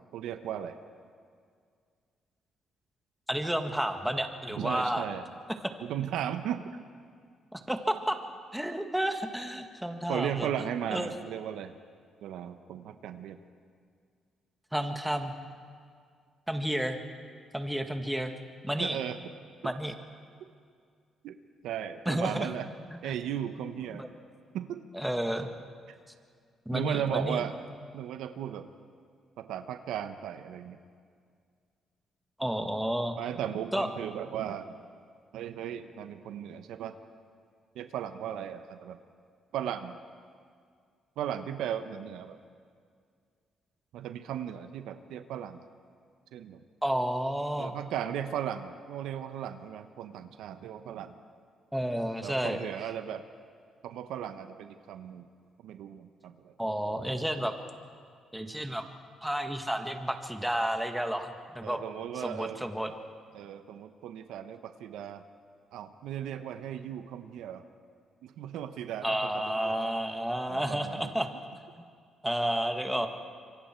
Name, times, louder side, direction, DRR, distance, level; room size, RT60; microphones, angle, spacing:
voice 1, 0.1-0.8 4.5-5.3 5.8-6.8 10.1-11.8 12.2-13.4 18.8-19.2 21.2-21.4 21.6-22.7 23.0-24.1 24.5-24.8 26.7-27.6 27.9-28.7 29.4-30.8 33.2-34.8 35.3-37.0 37.7-39.0 39.5-40.0 41.2-42.4 43.9-45.6 46.3-46.6 47.6-51.2 52.2-53.2 53.8-55.3 55.6-56.5 61.6-62.7 63.3-65.2 65.7-67.6 68.2-69.9 70.5-71.1, right 9 dB, 85° right, 9 dB, 0.9 m, -36 dB
voice 2, 3.3-5.1 7.5-8.2 8.5-10.5 10.9-11.1 14.7-15.3 16.5-17.0 17.5-18.3 18.6-19.0 19.6-19.9 22.1-22.5 22.9-23.1 23.9-24.1 24.9-25.5 26.7-27.5 32.4-33.2 33.7-33.9 46.8-47.7 51.7-52.6 56.6-57.5 58.3-58.9 59.2-61.8 62.2-62.9 69.0-71.3 72.2-73.1, right 1 dB, 5° right, 5 dB, 1.8 m, -31 dB
26.0 x 24.0 x 4.5 m, 2.1 s
cardioid pair, 90°, 0 cm